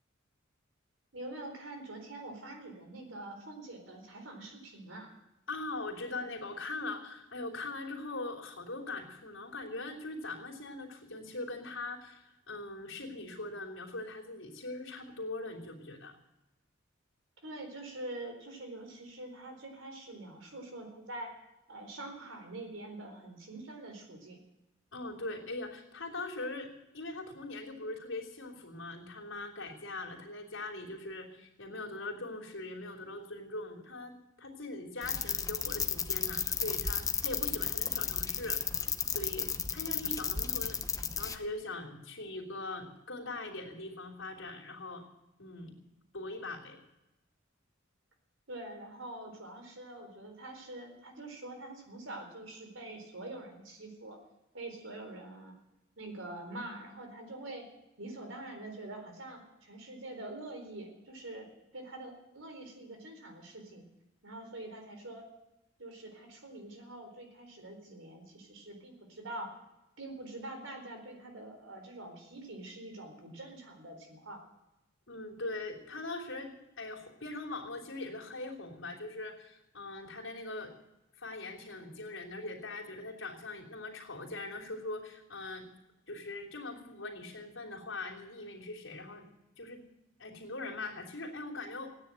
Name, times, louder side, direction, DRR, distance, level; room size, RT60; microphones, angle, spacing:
voice 1, 1.1-5.1 17.4-21.3 21.7-24.4 48.5-54.2 54.5-55.5 56.0-57.6 58.0-61.5 61.7-63.8 64.2-65.2 65.8-69.5 70.0-74.4, right 2 dB, 75° right, 4 dB, 4.2 m, -45 dB
voice 2, 5.5-16.2 24.9-45.0 45.4-45.8 46.1-46.8 75.1-80.7 81.2-85.7 86.1-89.3 89.6-89.8 90.2-92.0, left 2 dB, 85° left, -2 dB, 3.2 m, -41 dB
sound 1, 35.0-41.4, left 6 dB, 15° left, 0.9 m, -33 dB
16.5 x 9.9 x 8.9 m, 0.92 s
head